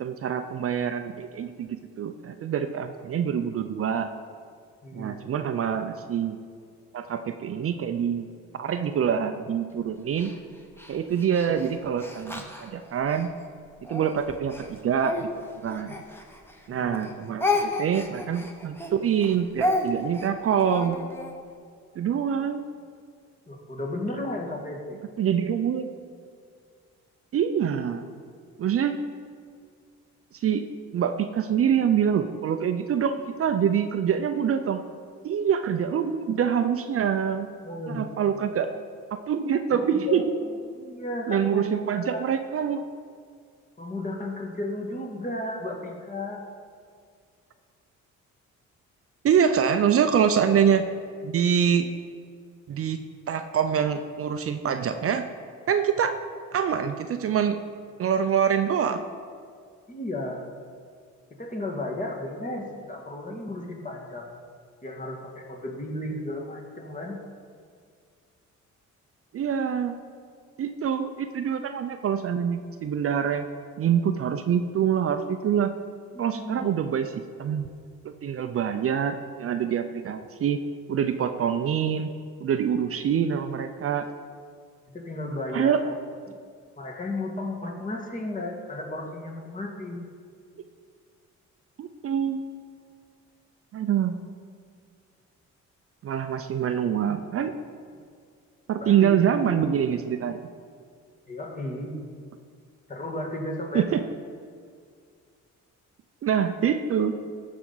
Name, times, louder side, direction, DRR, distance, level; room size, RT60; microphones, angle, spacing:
voice 1, 0.0-4.1 4.9-6.4 6.9-8.3 8.5-10.3 10.9-13.3 13.9-15.3 15.6-16.0 16.7-21.0 22.0-22.6 25.2-25.9 27.3-28.0 28.6-29.0 30.4-30.6 30.9-34.8 35.2-37.5 37.9-38.7 39.1-40.2 41.3-42.8 49.2-50.9 51.2-51.9 52.7-53.0 53.3-55.3 55.7-56.2 56.5-57.6 58.0-59.0 69.3-70.0 70.6-73.5 73.8-75.7 76.2-77.7 78.0-80.6 80.9-82.1 82.4-84.1 85.5-85.8 91.8-92.4 93.7-94.1 96.0-97.5 98.7-100.4 103.7-104.0 106.2-107.1, right 8 dB, 50° right, 8 dB, 0.5 m, -25 dB
voice 2, 4.8-5.2 16.7-17.1 23.5-25.0 37.6-38.1 39.7-42.2 43.8-46.4 59.9-60.5 61.4-64.3 64.8-67.2 76.3-76.9 82.8-83.0 84.9-86.0 86.3-86.4 86.8-90.1 98.8-99.4 101.3-102.0 102.9-103.9, left 1 dB, 25° left, 0 dB, 1.7 m, -34 dB
Speech, 10.1-13.3 13.8-16.7 16.9-21.3, left 2 dB, 10° left, 1.1 m, -31 dB
14.0 x 5.8 x 4.0 m, 2.1 s
cardioid pair, 90°, 30 cm